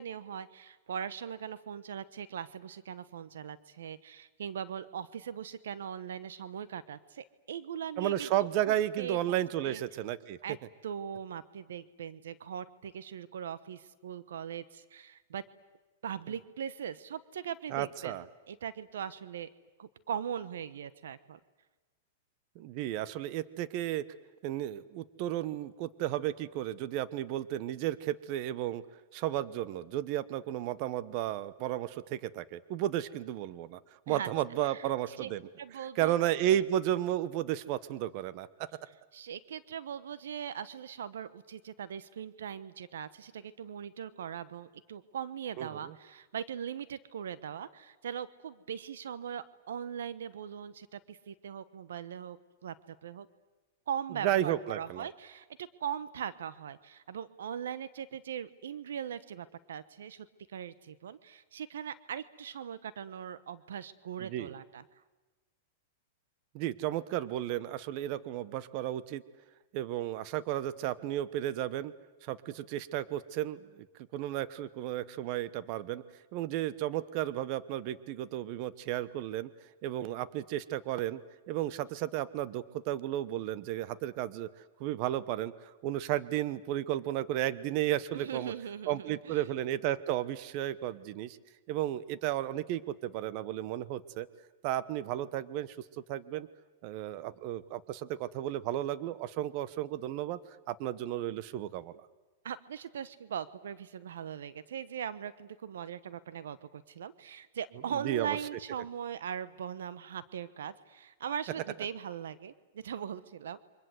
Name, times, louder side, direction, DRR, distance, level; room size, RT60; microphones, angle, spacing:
voice 1, 0.0-9.8 10.4-10.6 10.8-15.4 16.0-19.5 19.8-21.4 34.1-34.3 34.6-34.8 35.2-35.3 35.6-36.1 36.4-36.6 39.1-53.3 53.9-64.8 88.1-89.5 102.4-113.6, right 8 dB, 85° right, 16 dB, 1.0 m, -40 dB
voice 2, 8.0-10.4 17.7-18.2 22.5-24.0 24.4-28.8 29.1-33.8 34.1-35.4 36.0-38.7 45.6-45.9 54.2-55.1 64.2-64.5 66.5-69.2 69.7-71.9 72.2-73.9 74.1-76.0 76.3-79.5 79.8-81.2 81.5-84.5 84.8-88.5 88.9-91.4 91.7-94.3 94.6-95.8 96.1-96.5 96.8-100.4 100.7-102.1 108.0-108.4, right 13 dB, 45° right, 16 dB, 1.1 m, -33 dB
29.0 x 24.0 x 8.1 m, 1.2 s
hypercardioid pair, 135°, 0 cm